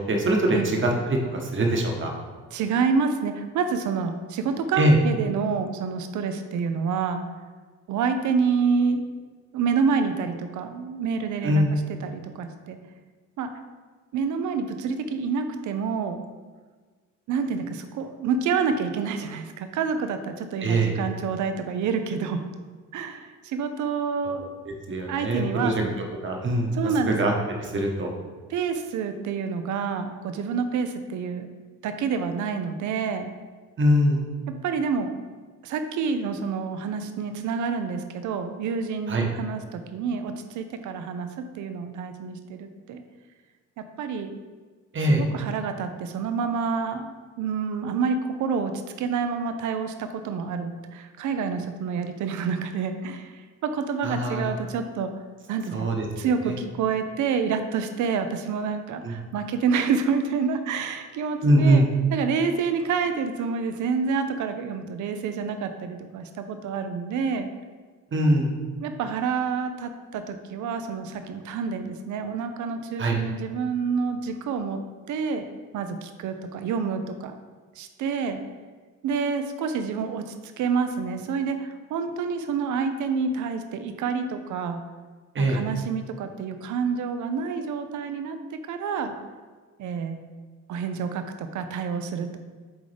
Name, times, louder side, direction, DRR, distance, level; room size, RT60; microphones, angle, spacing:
voice 1, 0.0-2.1 4.8-4.9 11.4-11.7 20.6-20.9 24.9-25.8 26.2-27.3 27.6-28.1 33.8-34.2 39.1-39.3 44.9-45.2 54.0-54.5 55.7-56.5 59.0-59.1 61.4-61.8 68.1-68.5 73.0-73.2 85.3-85.6, right 1 dB, 40° right, 1 dB, 1.1 m, -22 dB
voice 2, 2.5-7.2 7.9-9.0 9.5-12.8 13.4-13.5 14.1-16.2 17.3-22.4 22.9-24.4 25.1-26.0 26.7-27.2 28.5-31.5 31.8-33.3 34.5-35.1 35.6-43.0 43.8-44.3 45.1-48.7 49.0-55.1 55.5-61.9 62.1-67.5 68.8-74.8 75.1-75.4 75.7-77.4 77.8-78.4 79.0-84.8 85.4-88.4 88.7-89.2 89.8-90.2 90.7-92.4, right 5 dB, 75° right, 8 dB, 0.6 m, -28 dB
8.0 x 3.6 x 3.4 m, 1.4 s
cardioid pair, 90°, 30 cm